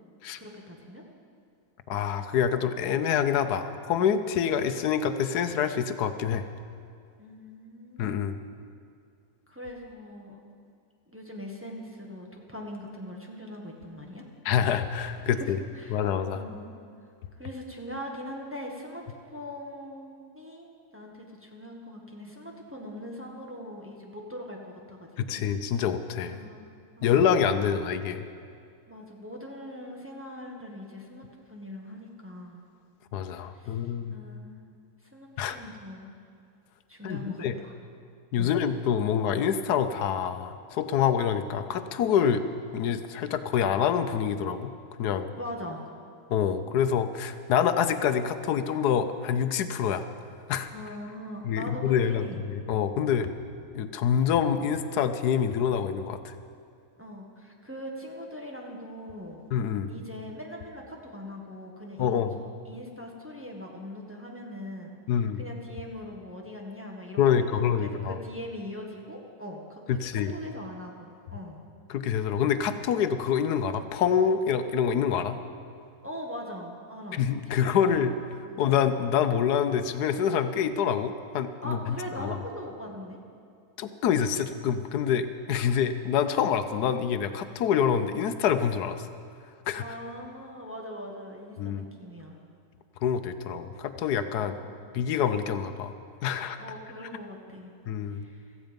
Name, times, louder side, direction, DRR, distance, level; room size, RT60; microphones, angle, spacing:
voice 1, 0.3-1.0 7.2-8.3 9.5-10.4 11.1-14.2 15.2-15.5 15.8-16.0 16.3-16.7 17.4-19.0 19.3-25.4 26.3-26.6 27.0-27.4 28.9-32.6 33.5-33.8 34.1-34.6 35.1-36.2 36.9-37.7 38.4-38.5 45.3-45.9 50.7-52.4 57.0-59.5 59.9-65.0 65.4-71.6 76.0-78.0 78.5-78.7 81.6-83.2 89.8-92.4 94.3-94.8 96.6-97.7 98.1-98.4, left 1 dB, 10° right, -1 dB, 1.5 m, -41 dB
voice 2, 1.9-6.4 8.0-8.4 14.4-15.6 15.9-16.4 25.2-26.4 27.0-28.3 33.1-34.2 35.4-35.6 37.0-37.5 38.3-42.4 42.7-44.7 45.0-45.3 46.3-50.0 50.5-50.7 51.4-53.3 53.7-56.3 59.5-59.9 62.0-62.3 65.1-65.4 67.2-68.2 69.9-70.3 71.9-75.4 77.1-78.1 78.6-82.3 83.8-89.1 89.7-89.8 91.6-91.8 93.0-94.5 94.9-95.9 96.2-96.6 97.9-98.3, left 8 dB, 85° left, 10 dB, 1.3 m, -26 dB
16.5 x 14.5 x 5.3 m, 2.4 s
omnidirectional pair, 1.7 m